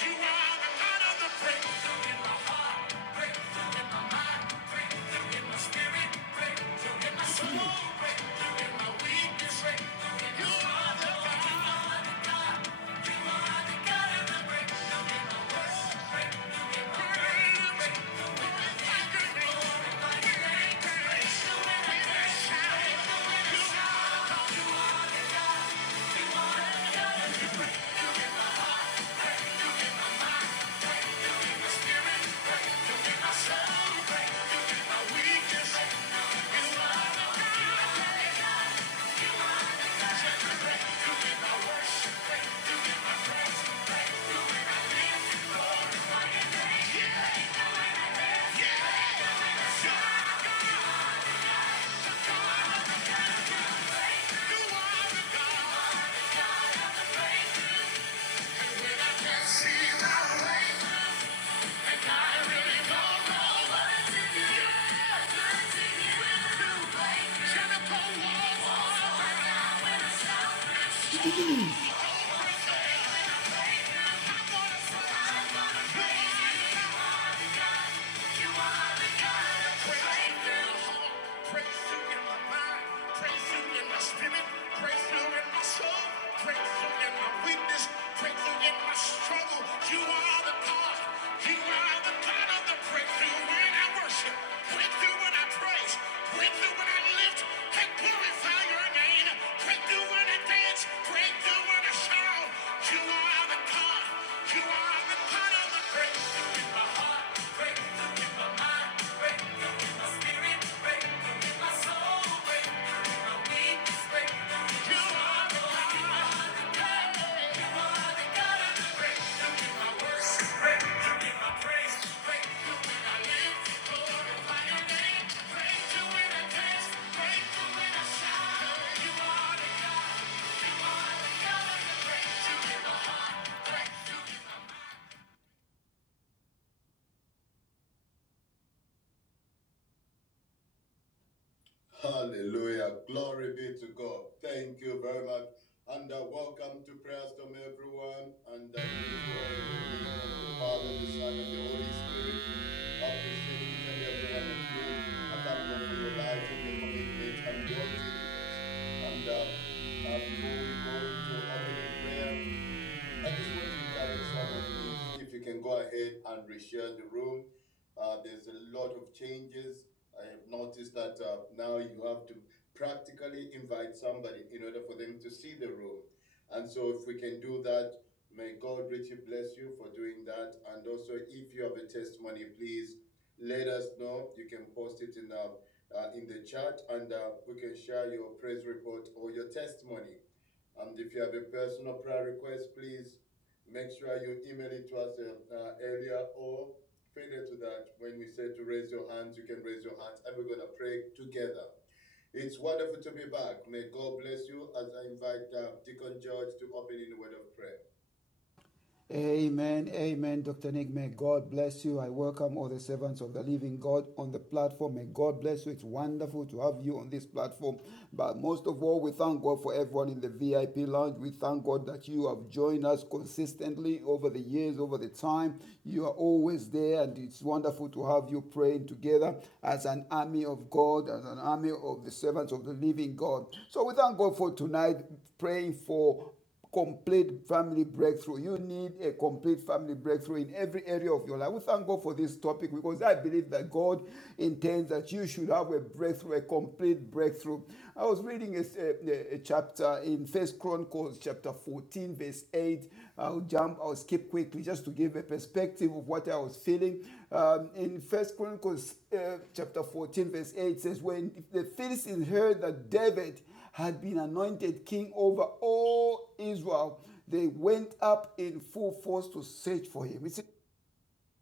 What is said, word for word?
You are the God of the breakthrough in my heart, breakthrough in my mind, breakthrough in my spirit, breakthrough in my soul, breakthrough in my weakness, breakthrough in you are the God. You are the God of the breakthrough in my words, breakthrough in my words, breakthrough in my thinking, glorify your name, breakthrough in a dance, breakthrough in a song. You are the God. You are the God of the breakthrough in my heart, breakthrough in my mind, breakthrough in my spirit, breakthrough in my soul, breakthrough in my weakness. You are the God. You are the God. Breakthrough in my worship, breakthrough in my praise, breakthrough when I live, glorify your name. Breakthrough when I dance, breakthrough in the sun. You are the God. The God of the breakthrough. You are the God. The God of the breakthrough. And when I can't see my way through, and I really don't know what to do, good to you will do breakthrough. Jericho walls fall down when I shout. Struggle, you are the God, you are the God of the breakthrough when I worship, breakthrough when I praise, breakthrough when I lift and glorify your name, breakthrough when I dance, breakthrough when I shout. You are the God, you are the God of the breakthrough in my heart, breakthrough in my mind, breakthrough in my spirit, breakthrough in my soul, breakthrough in my weakness, breakthrough. You are the God, you are the God, you are the God of the breakthrough in my worship, breakthrough in my praise, breakthrough when I live, glorify your name, breakthrough when I dance, breakthrough when I shout. You are the God, you are the God of the breakthrough in my heart, breakthrough in my mind. Hallelujah. Glory be to God. Thank you very much. And uh, welcome to Prayer Storm, everyone. And uh, we give all the glory to the Father, the Son, and the Holy Spirit. I appreciate each and every one of you. I thank God for your lives and your commitment and your obedience. And uh, uh, before we go into opening prayer, I just want to encourage someone, please, if you can go ahead and reshare the room. Uh, there's a lot of changes. I have noticed that uh, now you have to practically invite somebody in order for them to see the room. And so if we can do that, may God richly bless you for doing that. And also, if you have a testimony, please let us know. You can post it in the, uh, in the chat, and uh, we can share your praise report or your testimony. And if you have a personal prayer request, please make sure you email it to us uh, earlier, or further to that, when we say to raise your hands, you can raise your hands, and we're going to pray together. It's wonderful to be back. May God bless you as I invite uh, Deacon George to open in the word of prayer. Amen, amen, Doctor Nick. May God bless you. I welcome all the servants of the living God on the platform. May God bless you. It's wonderful to have you on this platform. But most of all, we thank God for everyone in the V I P lounge. We thank God that you have joined us consistently over the years, over the time. You are always there, and it's wonderful to have you praying together as an army of God, as an army of the servants of the living God. So we thank God for tonight, praying for complete family breakthrough. You need a complete family breakthrough in every area of your life. We thank God for this topic because I believe that God intends that you should have a breakthrough, a complete breakthrough. I was reading a, a, a chapter in First Chronicles chapter fourteen verse eight. I'll jump, I'll skip quickly just to give a perspective of what I was feeling. Um, in First Chronicles uh, chapter fourteen verse eight, it says, when the Philistines heard that David had been anointed king over all Israel, they went up in full force to search for him. It's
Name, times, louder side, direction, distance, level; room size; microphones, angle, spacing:
voice 1, 0.0-135.2, left 6 dB, 70° left, 0.9 m, -30 dB
voice 2, 71.2-71.7 209.1-229.4 229.6-235.0 235.4-236.3 236.7-258.8 259.1-266.9 267.3-270.4, equal, ahead, 0.5 m, -32 dB
voice 3, 141.9-145.4 145.9-150.3 150.6-152.4 153.0-154.9 155.3-158.6 159.0-159.5 160.0-162.4 163.2-167.4 168.0-169.8 170.1-172.4 172.7-176.0 176.5-177.9 178.3-182.9 183.4-185.5 185.9-190.1 190.7-193.1 193.7-196.7 197.2-201.7 202.0-207.8, left 1 dB, 40° left, 3.2 m, -40 dB
sound 1, 148.8-165.2, right 4 dB, 60° right, 0.7 m, -37 dB
7.9 x 6.2 x 3.8 m
head